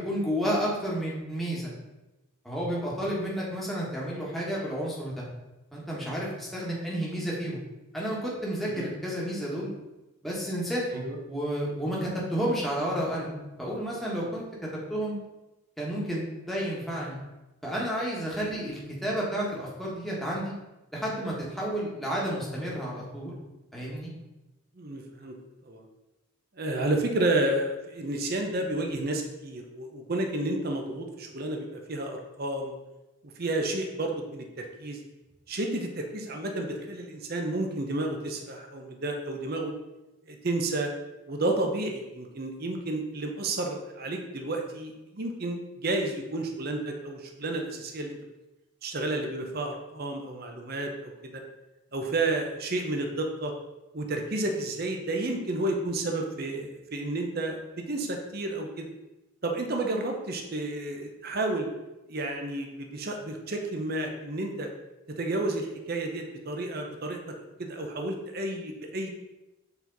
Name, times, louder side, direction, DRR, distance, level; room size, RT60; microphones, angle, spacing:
voice 1, 0.0-1.7 2.4-5.2 5.7-7.6 7.9-9.7 10.2-15.2 15.8-17.2 17.6-20.5 20.9-23.3 23.7-24.1, equal, ahead, -6 dB, 1.4 m, -31 dB
voice 2, 24.8-25.4 25.6-25.8 26.6-32.7 33.4-35.0 35.5-39.7 40.3-40.9 41.3-48.2 48.8-51.4 51.9-53.5 53.9-58.9 59.4-61.7 62.1-64.7 65.1-69.1, right 2 dB, 45° right, 3 dB, 0.7 m, -31 dB
6.9 x 4.4 x 4.0 m, 1.0 s
head